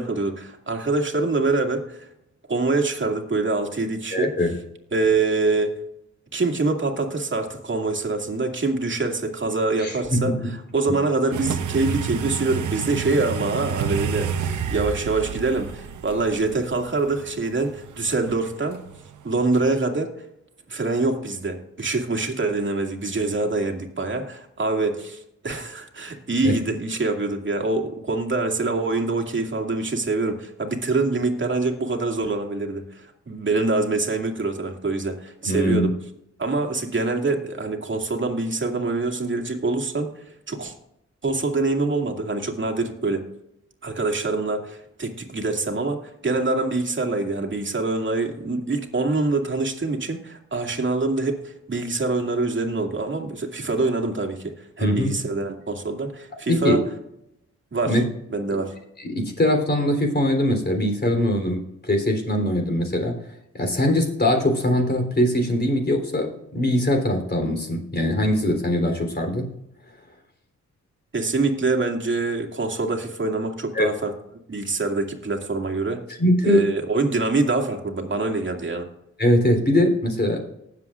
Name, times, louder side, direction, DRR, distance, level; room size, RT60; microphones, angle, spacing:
voice 1, 0.0-2.1 2.5-4.3 4.9-5.7 6.3-18.8 19.2-20.3 20.7-35.9 36.4-40.7 41.2-43.2 43.8-56.8 57.7-58.0 58.3-58.8 71.1-74.1 74.5-76.0 76.4-78.9, right 3 dB, 40° right, 3 dB, 2.2 m, -25 dB
voice 2, 4.1-4.5 9.8-10.5 26.4-26.6 35.4-35.9 54.8-55.1 56.5-56.8 57.8-58.0 59.0-63.1 63.5-69.5 73.7-73.9 76.2-76.6 79.2-80.4, left 1 dB, 35° left, 3 dB, 3.6 m, -22 dB
sound 1, 11.3-19.8, right 7 dB, 80° right, 0.9 m, -30 dB
19.0 x 7.7 x 2.5 m, 0.80 s
cardioid pair, 75°, 30 cm